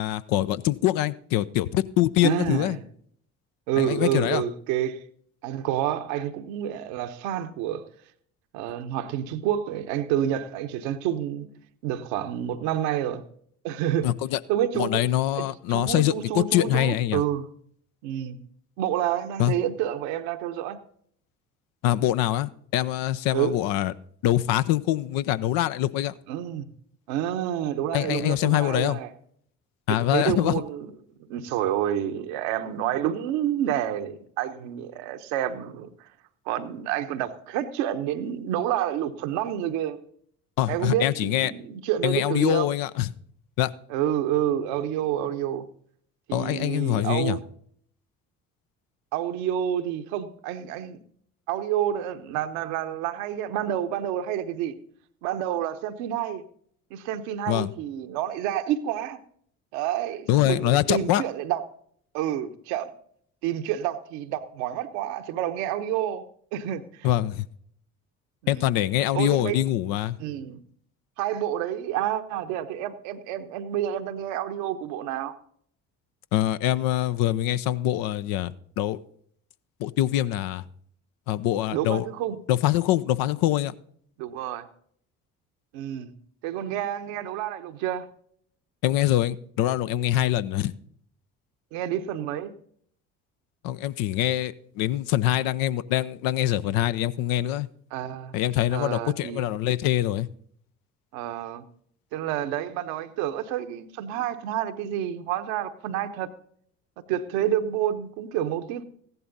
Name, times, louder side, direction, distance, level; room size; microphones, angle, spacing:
voice 1, 0.0-2.8 3.8-4.4 14.0-14.4 14.7-17.2 19.4-19.5 21.8-23.9 24.2-26.1 27.9-29.0 29.9-30.6 40.6-41.5 42.0-43.1 43.6-43.7 46.3-47.4 57.5-57.7 60.3-61.2 67.0-67.5 68.5-70.2 76.3-79.0 79.8-80.6 81.3-82.1 82.5-83.7 88.8-90.7 93.6-97.7 98.3-100.3, left 13 dB, 60° left, 0.7 m, -24 dB
voice 2, 2.2-2.8 3.7-5.0 5.4-7.9 8.5-11.5 11.8-13.3 13.6-14.1 14.5-15.0 15.3-15.4 15.7-17.5 18.0-18.4 18.8-20.8 23.3-23.5 26.3-26.6 27.1-29.1 29.9-30.9 31.3-36.1 36.5-40.0 40.7-42.7 43.9-45.6 46.3-47.4 49.1-51.0 51.5-54.7 55.2-56.4 56.9-59.2 59.7-61.6 62.1-62.9 63.4-66.3 66.5-67.1 68.4-68.7 69.1-69.6 70.2-70.6 71.2-75.3 81.7-82.4 84.2-84.7 85.7-86.1 86.4-88.1 91.7-92.5 97.9-98.4 98.7-99.5 101.1-101.6 102.1-106.3 107.1-108.9, right 11 dB, 70° right, 1.0 m, -29 dB
15.0 x 11.0 x 4.0 m
hypercardioid pair, 55°, 39 cm